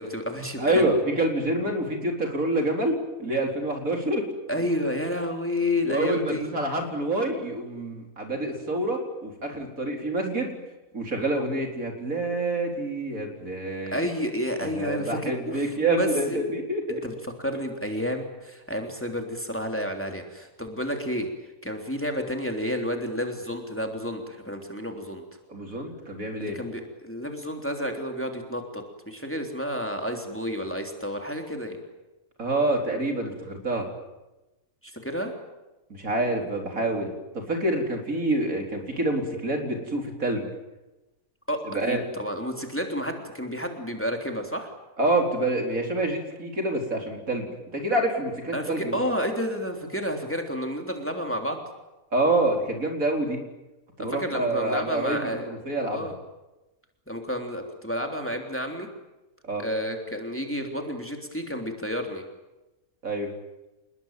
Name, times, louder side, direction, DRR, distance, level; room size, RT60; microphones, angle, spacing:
voice 1, 0.0-0.9 4.5-6.5 13.9-15.7 16.0-16.5 17.0-17.1 17.4-21.3 21.6-25.2 26.4-31.8 35.0-35.3 41.5-44.7 48.5-51.6 54.0-55.5 55.9-56.1 57.1-58.9 59.6-62.2, equal, 10° left, 3 dB, 3.4 m, -30 dB
voice 2, 0.6-4.2 5.8-10.5 10.9-14.0 14.6-17.0 25.5-26.6 32.4-33.9 35.9-40.5 41.6-42.0 45.0-49.0 52.1-53.4 54.0-56.1 59.4-59.6 63.0-63.3, right 2 dB, 65° right, 3 dB, 4.6 m, -27 dB
28.0 x 21.0 x 9.1 m, 1.0 s
omnidirectional pair, 1.5 m